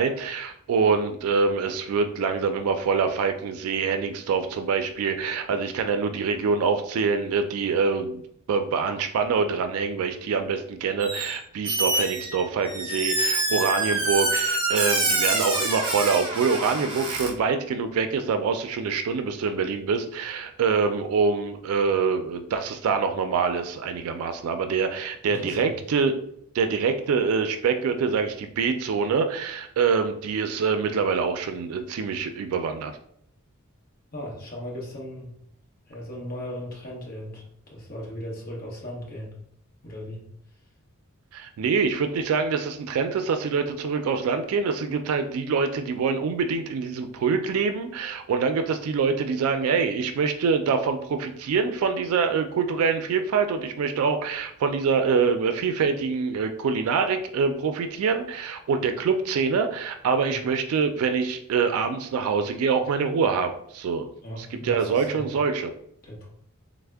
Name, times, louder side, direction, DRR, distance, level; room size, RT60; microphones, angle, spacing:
voice 1, 0.0-8.2 8.5-26.1 26.5-32.9 41.3-64.1 64.4-65.7, right 5 dB, 80° right, 7 dB, 0.3 m, -25 dB
Squeak, 11.0-11.3 11.6-17.3, right 2 dB, 25° right, 0.9 m, -26 dB
voice 2, 25.3-25.7 34.1-35.3 35.9-39.3 39.8-40.2 60.3-60.4 64.2-65.3 66.0-66.3, equal, 45° left, -3 dB, 0.9 m, -37 dB
3.4 x 2.0 x 3.3 m, 0.69 s
head